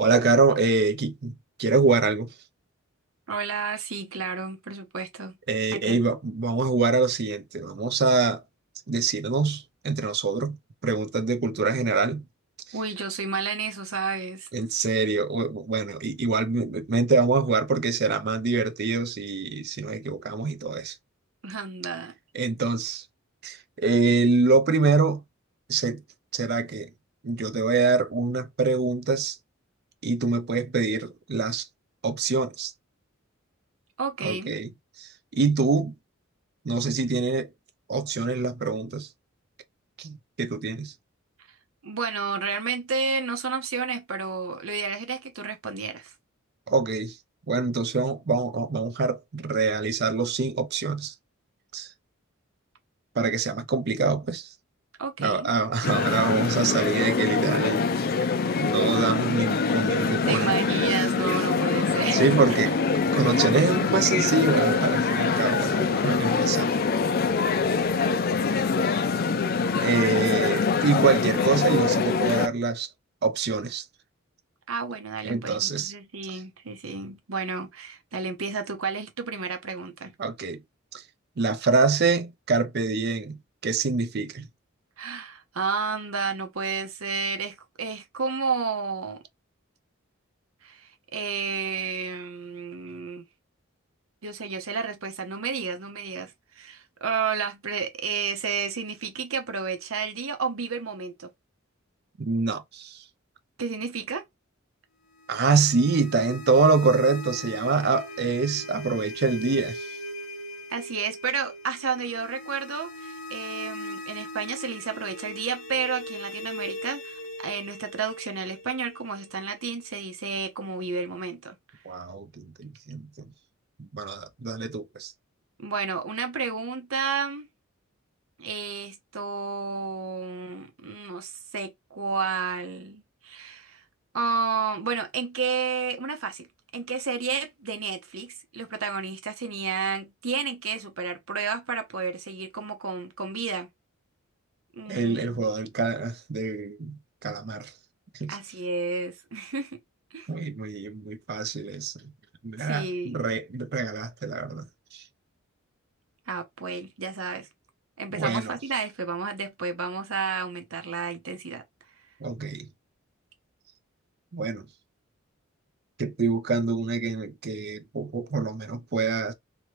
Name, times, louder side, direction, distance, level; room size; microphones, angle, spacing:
voice 1, 0.0-2.3 5.5-8.4 8.9-10.6 10.8-12.2 14.5-20.9 22.3-23.0 23.4-25.2 25.7-26.0 26.3-26.9 27.2-29.4 30.0-31.7 32.0-32.7 34.2-34.7 35.0-35.9 36.6-37.5 37.9-39.1 40.0-40.9 46.7-47.1 47.5-51.1 51.7-51.9 53.2-54.5 55.2-57.9 58.6-60.6 62.1-62.7 63.1-66.8 69.8-72.9 73.2-73.8 75.2-75.9 80.2-80.6 80.9-81.0 81.4-84.4 102.2-103.0 105.3-109.9 121.9-123.3 123.8-125.1 144.9-147.7 148.2-148.4 150.3-151.9 152.4-154.6 154.9-155.0 158.1-158.6 162.2-162.7 164.3-164.6 166.0-169.3, right 4 dB, 50° right, 0.5 m, -25 dB
voice 2, 3.3-5.3 5.7-6.0 12.7-14.5 21.4-22.1 34.0-34.6 41.8-46.1 55.0-55.5 60.0-62.7 63.3-63.5 67.9-68.3 74.7-80.1 85.0-89.2 90.6-93.2 94.2-101.3 103.6-104.2 110.7-121.6 125.6-127.5 128.4-133.8 134.1-136.5 136.7-143.7 144.7-145.4 148.3-149.8 150.1-150.3 152.6-153.2 156.3-157.5 158.0-161.6, right 5 dB, 85° right, 0.9 m, -31 dB
sound 1, 55.8-72.5, left 4 dB, 45° left, 0.4 m, -24 dB
sound 2, 105.2-120.1, left 1 dB, 85° left, 1.1 m, -39 dB
3.0 x 2.9 x 3.0 m
head